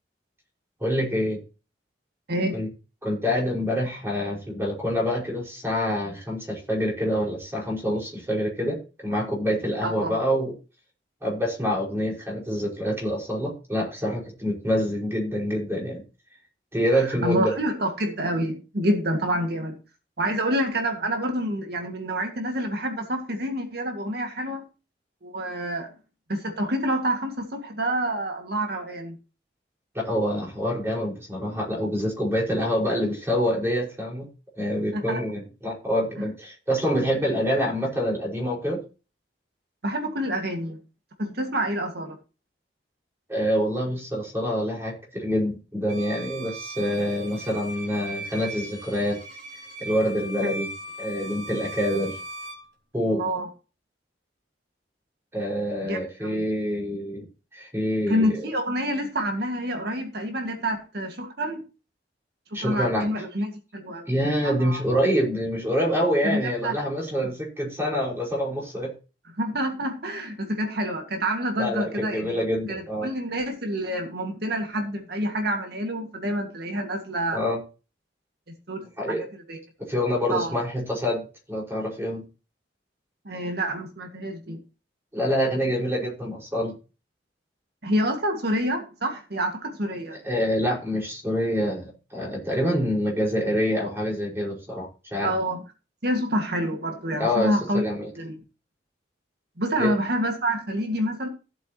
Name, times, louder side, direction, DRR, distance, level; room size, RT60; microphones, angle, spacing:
voice 1, 0.8-1.4 2.5-2.7 3.0-10.5 11.2-16.0 16.7-17.5 29.9-34.3 34.6-38.8 43.3-49.2 49.8-50.7 51.0-52.2 52.9-53.2 55.3-57.3 57.5-58.4 62.5-63.1 64.1-68.9 71.6-73.1 77.3-77.6 79.0-79.2 79.9-82.2 85.1-86.7 90.2-95.3 97.2-98.1 99.8-99.9, equal, 15° right, -3 dB, 5.3 m, -26 dB
voice 2, 9.8-10.2 16.9-19.8 20.2-24.6 25.2-25.9 26.3-29.2 34.9-35.2 36.2-36.3 39.8-40.8 41.2-42.2 50.4-50.5 53.1-53.5 55.8-56.4 58.1-61.6 62.5-64.1 64.4-64.8 66.2-66.8 69.3-72.4 72.7-77.4 78.7-79.6 80.3-80.6 83.2-84.6 87.8-90.2 95.2-95.6 96.0-97.8 98.2-98.4 99.6-101.3, equal, 60° right, 4 dB, 2.0 m, -27 dB
Bowed string instrument, 45.9-52.7, right 2 dB, 80° right, 3.6 m, -38 dB
16.0 x 8.0 x 3.0 m, 0.32 s
head